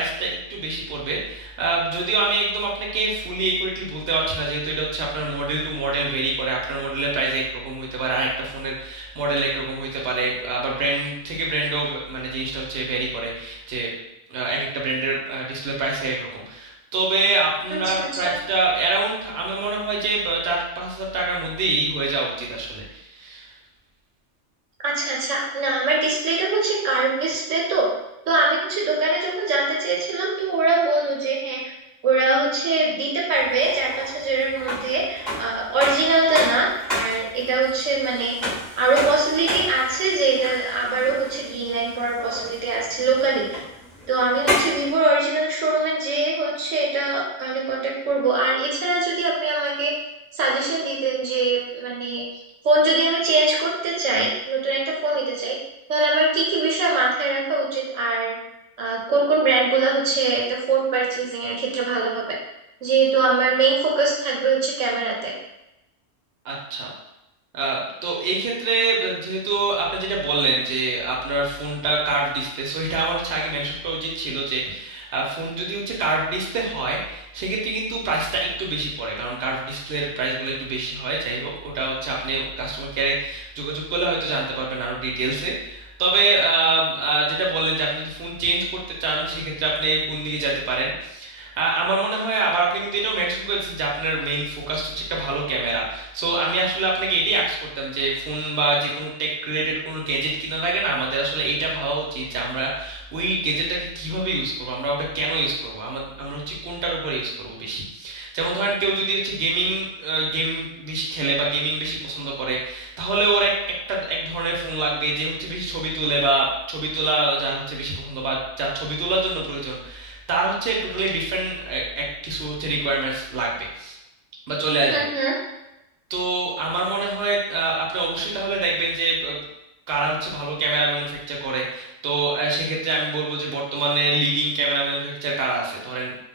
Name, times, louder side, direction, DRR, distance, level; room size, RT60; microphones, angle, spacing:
voice 1, 0.0-13.9 14.3-23.5 66.4-66.9 67.5-124.0 124.5-125.0 126.1-129.4 129.9-136.1, right 3 dB, 60° right, -2 dB, 0.8 m, -25 dB
voice 2, 17.7-18.3 24.8-27.9 28.3-31.7 32.0-43.6 44.1-49.9 50.3-52.2 52.6-55.6 55.9-58.4 58.8-62.2 62.8-65.3 124.9-125.3, right 3 dB, 85° right, -2 dB, 1.0 m, -22 dB
sound 1, 33.3-44.9, left 1 dB, ahead, 0.7 m, -31 dB
2.3 x 2.2 x 3.2 m, 0.89 s
omnidirectional pair, 1.3 m